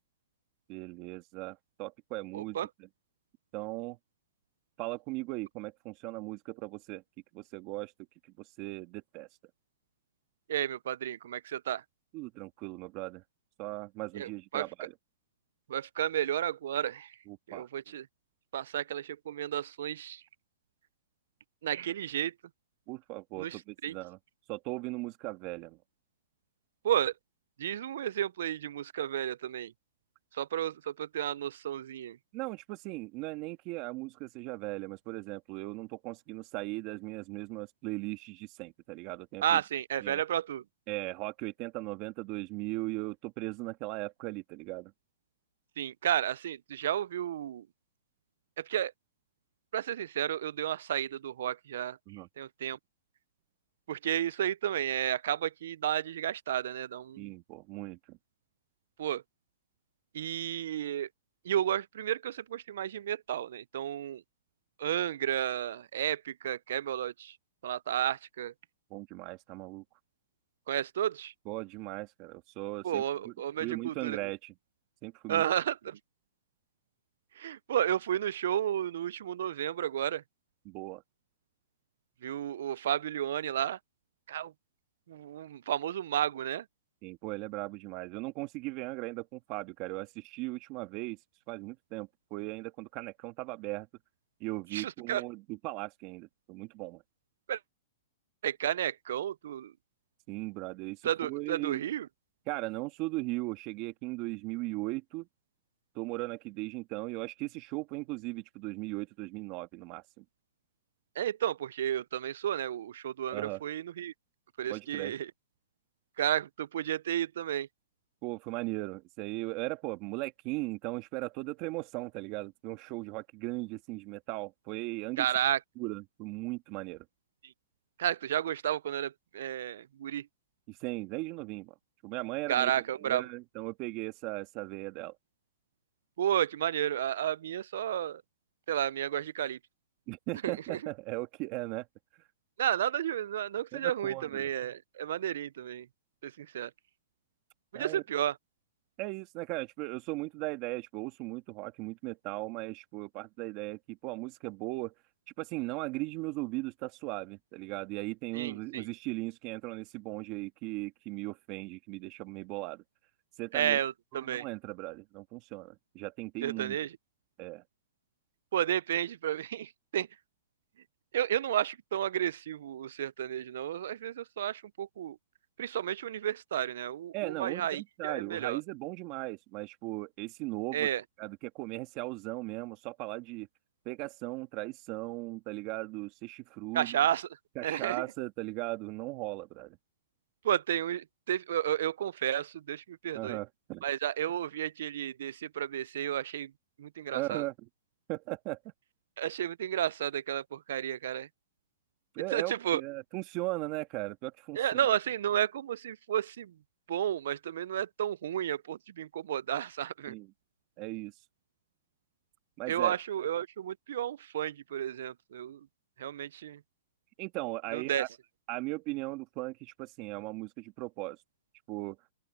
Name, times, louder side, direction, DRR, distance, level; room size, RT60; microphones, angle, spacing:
voice 1, 0.7-2.6 3.5-4.0 4.8-7.0 7.3-7.9 8.4-9.3 12.1-13.2 13.6-14.9 17.3-17.7 22.9-24.2 24.5-25.8 32.3-39.6 40.0-40.2 40.9-44.9 52.1-52.3 57.2-58.2 68.9-69.8 71.5-73.3 73.6-74.5 75.0-75.4 80.7-81.0 87.0-91.2 91.5-93.9 94.4-97.0 100.3-101.8 102.5-105.3 105.9-110.2 113.3-113.6 114.7-115.1 118.2-125.3 125.8-127.1 130.7-131.7 132.0-132.7 133.0-135.2 140.1-141.9 143.7-144.5 147.7-148.0 149.0-154.9 155.4-162.8 163.4-163.8 164.1-166.8 167.4-167.6 177.1-180.9 181.2-183.5 183.9-187.0 187.6-189.8 193.1-193.8 197.1-197.5 198.1-198.6 202.1-204.8 210.1-210.3 210.8-211.1 212.6-212.9 217.2-218.1 218.5-221.2 221.7-222.0, right 22 dB, 35° right, 2.3 m, -38 dB
voice 2, 2.3-2.7 10.5-11.8 14.1-14.6 15.7-17.2 17.5-18.1 18.5-20.2 21.6-22.3 23.4-24.0 26.8-27.1 27.6-29.7 30.3-32.2 39.4-40.6 45.8-47.7 48.6-48.9 49.7-52.0 52.4-52.8 53.9-57.3 59.0-59.2 60.1-61.1 61.5-64.2 64.8-67.4 67.6-68.5 70.7-71.3 72.8-74.3 75.3-76.0 77.4-80.2 82.2-83.8 84.3-84.5 85.1-86.6 94.7-95.2 97.5-97.6 98.4-99.7 101.0-102.1 111.2-114.1 114.6-115.3 116.2-117.7 125.2-125.6 127.4-127.5 128.0-130.3 132.5-133.2 136.2-138.2 138.7-139.6 140.4-140.8 142.6-145.9 146.2-146.7 147.7-148.4 158.3-158.9 163.5-164.5 166.4-166.9 168.5-170.1 171.1-175.2 175.6-178.6 180.7-181.0 186.7-187.3 187.6-188.0 190.4-193.4 193.8-196.5 196.8-197.4 199.2-201.3 202.3-202.8 204.6-206.5 206.9-210.2 212.7-215.6 216.0-216.6 217.7-218.0, right 10 dB, 65° right, 0.3 m, -32 dB
open air
hypercardioid pair, 150°, 0 cm